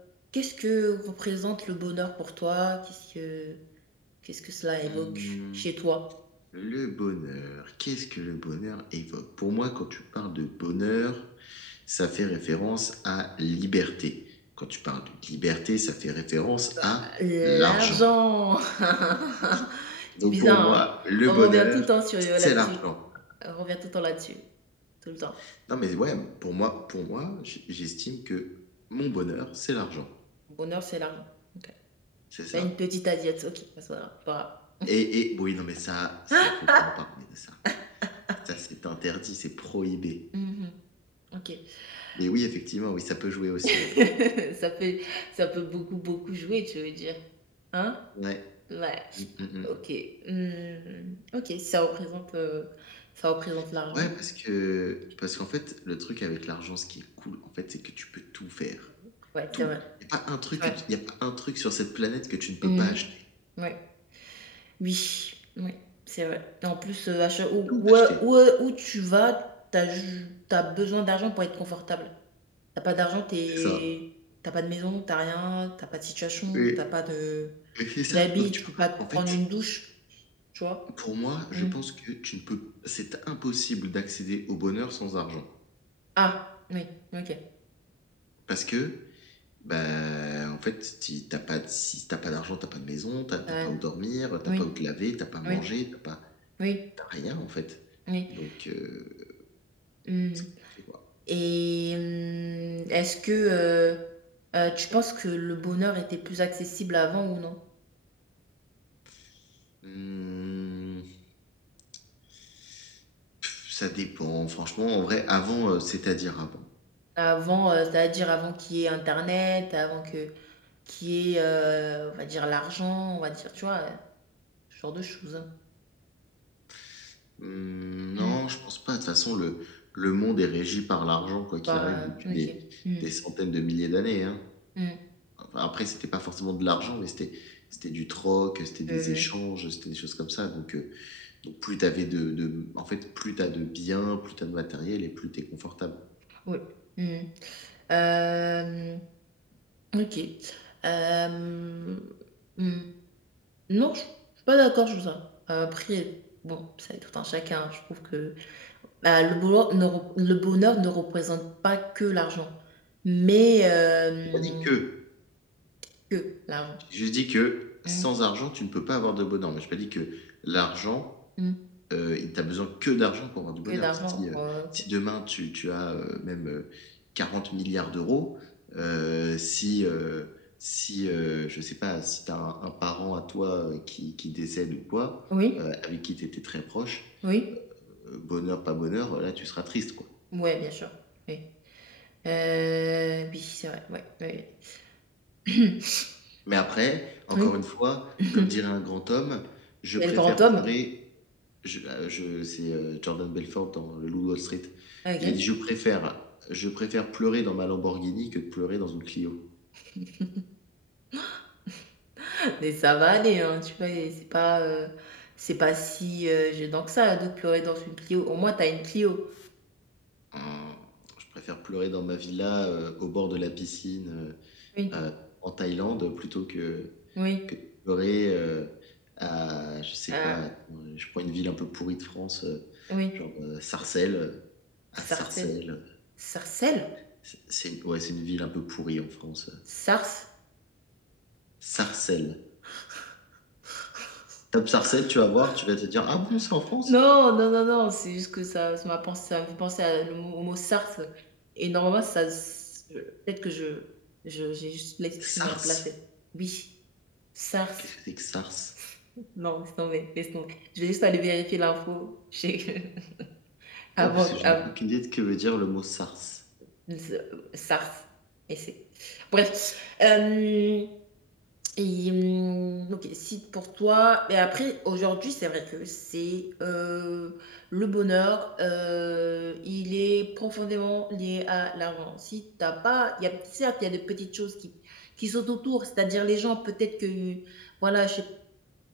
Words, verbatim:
Qu'est-ce que représente le bonheur pour toi? Qu'est-ce que qu'est-ce que cela évoque Hem, chez toi? le bonheur, qu'est-ce que le bonheur évoque? Pour moi, quand tu parles de bonheur, ça fait référence à liberté. Quand tu parles de liberté, ça fait référence à l'argent. L'argent! C'est Donc pour bizarre, hein? moi, le On revient tout le bonheur, temps sur c'est là-dessus. l'argent. On revient tout le temps là-dessus, tout le temps. Non mais ouais, pour moi pour moi, j j'estime que mon bonheur, c'est l'argent. Bonheur, c'est l'argent. OK. C'est Tu une ça. petite asiette, OK, bah, c'est pas grave, c'est pas grave. Et et oui, non mais ça ça, faut pas en parler de ça. Ça, c'est interdit, c'est prohibé. Mmh mh. OK. Mais oui, effectivement, oui, ça peut jouer aussi, ouais. Ça peut ça peut beaucoup, beaucoup jouer, tu veux dire? Hein? Ouais. Ouais. Mmh, mmh mh. OK. Mmh, OK, ça représente, heu, ça représente Ouais, l'argent. parce que parce qu'en fait, le truc avec l'argent, ce qui est cool, en fait, c'est que tu peux tout faire. Ouais, c'est Tout. vrai. Il y a pas un truc que Ouais. tu il y a pas un truc sur cette planète que tu ne peux pas Mmh. acheter. Ouais. Oui, oui, c'est vrai. Et en plus, heu, à cha où Tout où, heu, acheter. où, heu, où tu vas, tu as ju tu as besoin d'argent pour être confortable. Tu as pas d'argent, tu C'est ça. es tu as pas de maison, tu as rien, tu as pas de situation, tu as Et pas de et c'est ça, donc d'habits, tu tu peux peux pas pas te en prendre fait une douche, tu vois? pour moi, je Mmh. pense que tu ne peux c'est impossible d'accéder au bonheur sans argent. Ah! Oui, OK. Parce que, bah, en fait, si tu as pas d si tu as pas d'argent, tu as pas de maison, tu as tu as pas où Ouais. dormir, tu as pas où Oui. te laver, tu as pas à Oui. manger, tu as pas Oui. tu as rien, en fait. Oui. Donc heu, Mmh. c'est compliqué, quoi. Et mmh, est-ce que, heu heu, tu penses que le bonheur était plus accessible avant ou non? Mmh. Ça dépend, franchement, en vrai, avant, heu, c'est-à-dire avant? Avant, heu, c'est-à-dire avant qu'il y ait internet, avant que qu'il y ait, heu, on va dire l'argent, on va dire, tu vois, heu, ce genre de choses, hein. Mmh, non, Mmh. je pense pas. De toute façon, le le monde est régi par l'argent, quoi qu'il arrive, Bah, depuis des OK. des Mmh. centaines de milliers d'années, hein. Mmh. Enfin, après, c'était pas forcément de l'argent, mais c'était c'était du troc, c'était des Mmh mh. échanges, c'était des choses comme ça. Donc heu, donc plus tu avais de de en fait, plus tu as de biens, plus tu as de matériel et plus tu es confortable. Oui. Mmh mh. Hem, OK. Hem, mmh. Non, je suis pas d'accord sur ça. Après, bon, ça est tout un chacun. Je trouve que, bah, le bonheur ne rep le bonheur ne représente pas que l'argent. Mais J'ai pas dit hem que. que l'argent. J'ai juste dit que Mmh. sans argent, tu ne peux pas avoir de bonheur. Mais j'ai pas dit que l'argent, Mmh. heu, i tu as besoin que d'argent pour avoir du Que bonheur. Si, d'argent, heu, oh si OK. demain tu tu as, heu, même, heu, quarante milliards d'euros, heu, si, heu, si, heu, je sais pas, si tu as un un parent à toi, heu, qui qui décède ou quoi, heu, Oui. avec qui tu étais très proche, Oui. heu, bonheur, pas bonheur, là, tu seras triste, quoi. Ouais, bien sûr, oui. Heu, oui, c'est vrai, ouais, ouais, ouais. Mais après, encore une Oui. fois, comme dirait un grand homme: «Je Quel préfère grand homme? pleurer» je, heu, je c'est, heu, Jordan Belfort dans Le Loup de Wall Street. Il a dit: OK. «Je préfère je préfère pleurer dans ma Lamborghini que de pleurer dans une Clio». Mais ça va aller, hein, tu vois? Et c'est pas, heu, c'est pas si, heu, gênant que ça de pleurer dans une Clio. Au moins, tu as une Clio. Mmh, je préfère pleurer dans ma villa, heu, au bord de la piscine, heu Oui. heu, en Thaïlande, plutôt que que de Oui. pleurer, heu, à je sais pas, Ah. attends, je prends une ville un peu pourrie de France, heu, Oui. genre, heu, Sarcelles, heu, à Sarcelles. Sarcelles, heu Sarcelles? c'est c'est ouais, c'est une ville un peu pourrie en France, heu Sars? Sarcelles. Tape Sarcelles, tu vas voir, tu vas te dire: «Ah bon, c'est en France?» Non, non, non, non, c'est juste que ça ça m'a pensé ça m'a fait penser à le mot au mot Sarthe et normalement ça s heu, peut-être que je je j'ai juste l'esprit mal Sars? placé. Oui, Sars. Qu'est-ce que c'est que Sars? Non, laisse tomber, laisse tomber. Je vais juste aller vérifier l'info. J'ai Ouais, parce que avant je n'ai av aucune idée de que veut dire le mot Sars. Z heu, Sars et c'est bref, hem et mmh, OK, si pour toi et après aujourd'hui, c'est vrai que c'est, heu, le bonheur, heu, il est profondément lié à l'argent. Si tu as pas il y a certes, il y a des petites choses qui qui sont autour, c'est-à-dire les gens peut-être que voilà, je sais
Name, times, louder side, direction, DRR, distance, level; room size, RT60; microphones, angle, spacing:
voice 1, 0.3-3.6 4.3-6.0 16.8-20.8 21.3-22.8 23.4-24.4 25.1-25.3 30.6-31.2 32.5-33.6 33.9-34.5 34.8-34.9 36.3-36.9 37.6-38.4 40.3-40.7 41.3-42.2 43.6-47.2 47.7-48.0 48.7-49.2 49.6-54.1 59.3-59.8 60.6-60.7 62.6-63.0 63.6-63.8 64.2-65.8 66.1-69.4 69.7-72.1 72.8-74.0 74.4-76.7 76.9-77.5 78.1-78.5 78.8-79.8 80.5-80.8 81.5-81.7 86.2-86.4 86.7-87.4 93.5-93.7 94.4-94.7 95.4-95.6 96.6-96.8 98.1-98.6 100.1-100.7 101.3-104.0 104.5-107.6 117.2-120.3 120.9-124.0 124.8-125.4 128.2-128.4 131.7-132.5 132.8-133.1 134.8-135.0 138.9-139.2 146.5-146.6 147.0-149.0 149.9-152.0 152.6-152.9 153.7-154.1 154.5-155.2 155.5-156.1 156.4-158.7 159.0-162.5 163.0-164.7 166.1-166.8 167.9-168.1 171.4-171.5 173.7-174.7 185.3-185.6 187.2-187.5 190.3-190.9 191.3-191.4 191.9-192.0 192.2-194.8 195.5-196.1 197.3-197.5 198.2-198.5 199.9-200.6 205.0-205.3 210.0-210.3 211.1-211.8 212.2-219.2 224.7-224.9 227.2-227.4 230.1-230.4 232.9-233.1 235.0-235.5 236.2-236.9 239.7-240.2 241.7-241.8 242.7-243.1 243.6-244.2 246.9-251.1 251.6-252.6 252.9-253.8 254.2-255.9 256.3-256.6 257.4-257.9 258.8-258.9 259.4-260.5 260.7-263.3 263.6-264.6 266.9-267.9 268.5-268.7 269.0-270.9 271.8-288.2, right 2 dB, 50° right, 8 dB, 1.5 m, -26 dB
voice 2, 4.8-5.7 6.5-14.1 14.6-17.0 17.4-18.0 20.2-21.8 22.4-22.9 25.4-28.5 28.9-30.1 32.3-32.7 34.8-36.5 36.8-36.9 37.3-37.6 38.5-40.2 42.2-43.9 48.1-48.4 49.2-49.7 53.9-58.9 59.5-59.7 60.1-63.0 67.7-67.8 73.5-73.8 76.5-76.8 77.8-78.5 78.8-78.9 79.1-79.4 81.0-85.4 88.5-88.9 89.6-96.2 97.0-97.6 98.3-99.1 100.9-101.0 109.8-111.0 112.6-113.0 113.4-116.7 126.7-127.1 127.4-134.4 135.5-146.0 164.3-164.8 166.9-167.5 167.8-171.1 171.9-173.9 174.2-178.3 178.7-180.3 180.6-185.1 185.6-187.0 188.0-189.9 196.5-198.0 198.3-199.4 199.8-200.9 201.6-206.2 206.4-209.4 220.3-220.9 221.3-225.1 225.4-226.9 227.9-228.7 229.2-234.4 234.9-235.8 237.3-239.6 241.6-242.4 244.5-246.9 255.2-255.8 257.8-258.7 264.0-264.6 264.8-266.4, left 2 dB, 90° left, 7 dB, 1.8 m, -30 dB
18.5 x 12.5 x 4.4 m, 0.70 s
head